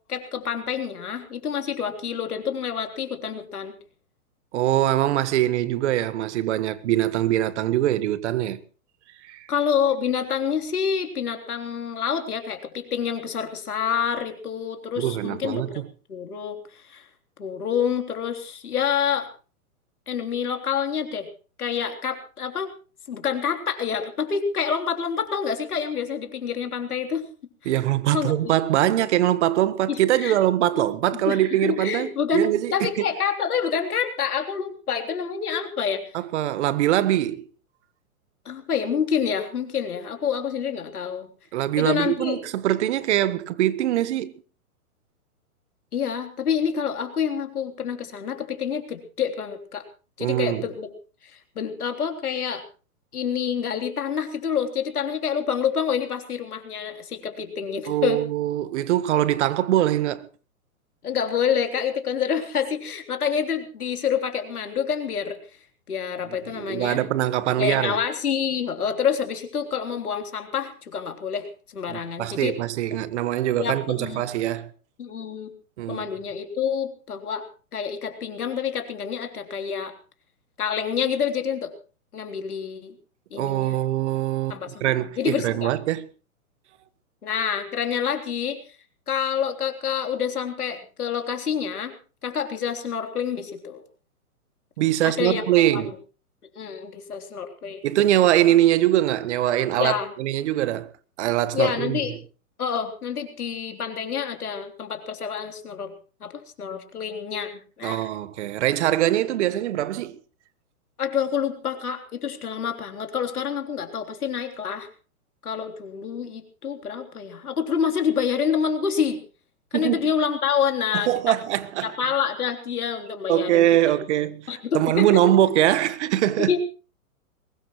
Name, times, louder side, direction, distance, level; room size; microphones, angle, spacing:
voice 1, 0.1-3.8 9.5-15.6 16.1-17.1 17.4-19.3 20.1-21.3 21.6-22.7 23.1-27.3 27.6-27.7 28.1-28.5 29.9-30.4 30.8-36.0 38.5-41.3 41.8-42.4 45.9-49.8 50.2-50.9 51.6-52.6 53.1-58.2 61.0-65.4 65.9-67.0 67.6-71.5 71.7-72.5 72.9-73.0 73.6-74.3 75.0-75.5 75.9-77.4 77.7-79.9 80.6-81.7 82.1-82.9 83.3-83.8 84.5-85.7 87.2-88.6 89.1-91.9 92.2-93.8 95.0-95.9 96.5-97.8 99.8-100.1 101.5-102.1 102.6-105.9 106.2-108.1 111.0-114.9 115.4-119.2 119.7-121.3 121.8-123.7 124.0-124.1 124.5-125.2 126.4-126.6, left 7 dB, 80° left, 3.6 m, -27 dB
voice 2, 4.5-8.6 9.3-9.4 15.0-15.9 27.6-33.1 36.1-37.4 41.5-44.3 50.2-50.6 57.9-60.3 66.5-68.0 71.9-74.7 75.8-76.0 83.4-86.0 94.8-95.9 97.8-100.9 101.2-102.0 107.8-110.2 119.7-120.0 120.9-121.9 123.3-126.6, right 13 dB, 50° right, 1.5 m, -22 dB
22.0 x 20.0 x 3.1 m
hypercardioid pair, 135°, 44 cm